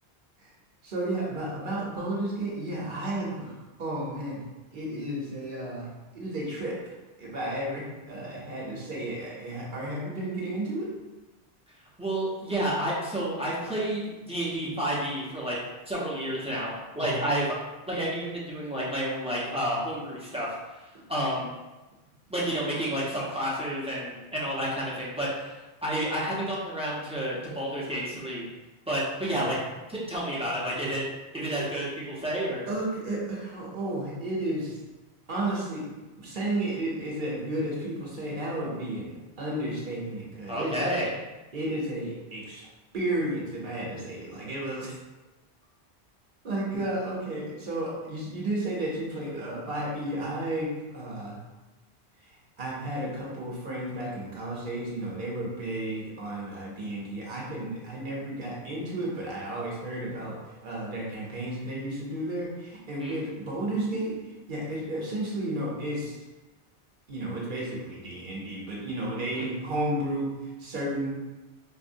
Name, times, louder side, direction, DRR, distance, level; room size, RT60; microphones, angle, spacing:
voice 1, 0.8-4.4 4.7-6.8 7.2-10.9 17.0-17.2 20.9-21.0 29.2-29.4 32.7-34.8 35.3-35.9 36.2-40.9 41.5-42.7 42.9-45.0 46.4-51.4 52.6-66.2 67.1-71.1, right 1 dB, 55° right, -4 dB, 0.9 m, -33 dB
voice 2, 12.0-15.6 15.9-17.6 17.9-20.5 20.8-21.5 22.3-28.4 28.9-29.6 29.9-31.0 31.3-32.6 40.5-41.1 63.0-63.3 69.4-69.5, right 1 dB, 10° right, -7 dB, 0.5 m, -30 dB
4.2 x 2.0 x 2.6 m, 1.1 s
omnidirectional pair, 1.1 m